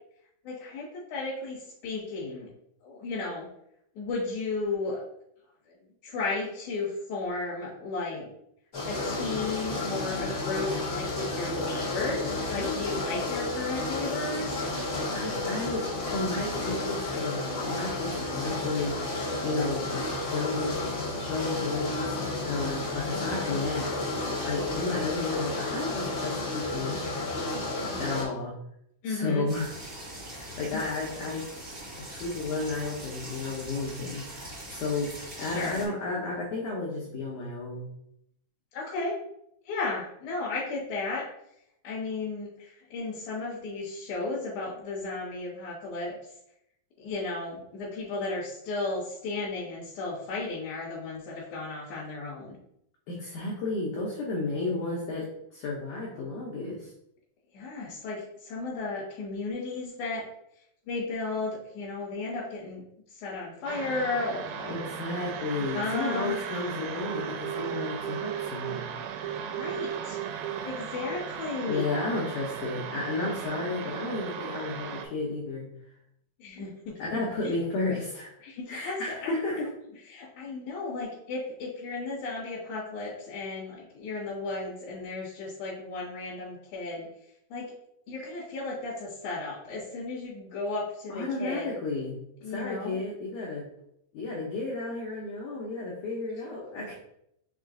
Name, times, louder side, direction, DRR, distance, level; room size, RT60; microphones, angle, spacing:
voice 1, 0.4-2.5 2.8-3.5 4.0-5.0 6.0-8.3 8.9-12.2 12.5-14.5 27.8-28.0 29.0-29.5 35.4-35.9 38.7-39.1 39.7-41.3 41.8-46.1 47.0-52.6 57.5-60.2 60.9-62.8 63.1-64.7 65.6-66.3 69.5-70.2 70.6-71.9 76.4-76.7 77.8-78.0 78.4-79.4 80.1-87.1 87.5-87.7 88.1-91.7 92.4-93.0, left 3 dB, 65° left, -7 dB, 2.1 m, -34 dB
sound 1, 8.7-28.2, left 2 dB, 45° left, 0.9 m, -31 dB
voice 2, 15.1-19.0 19.4-20.7 21.2-27.1 27.9-28.6 29.0-29.7 30.3-31.5 32.0-35.1 35.4-37.9 53.1-55.3 55.5-56.9 64.7-68.9 71.7-75.7 76.6-76.7 77.0-79.7 91.1-92.2 92.5-93.6 94.1-96.9, left 3 dB, 80° left, -4 dB, 1.8 m, -33 dB
sound 2, 29.5-35.8, right 1 dB, 55° right, 0.9 m, -42 dB
sound 3, 63.7-75.1, right 8 dB, 85° right, 2.4 m, -36 dB
6.0 x 2.4 x 3.7 m, 0.76 s
omnidirectional pair, 4.7 m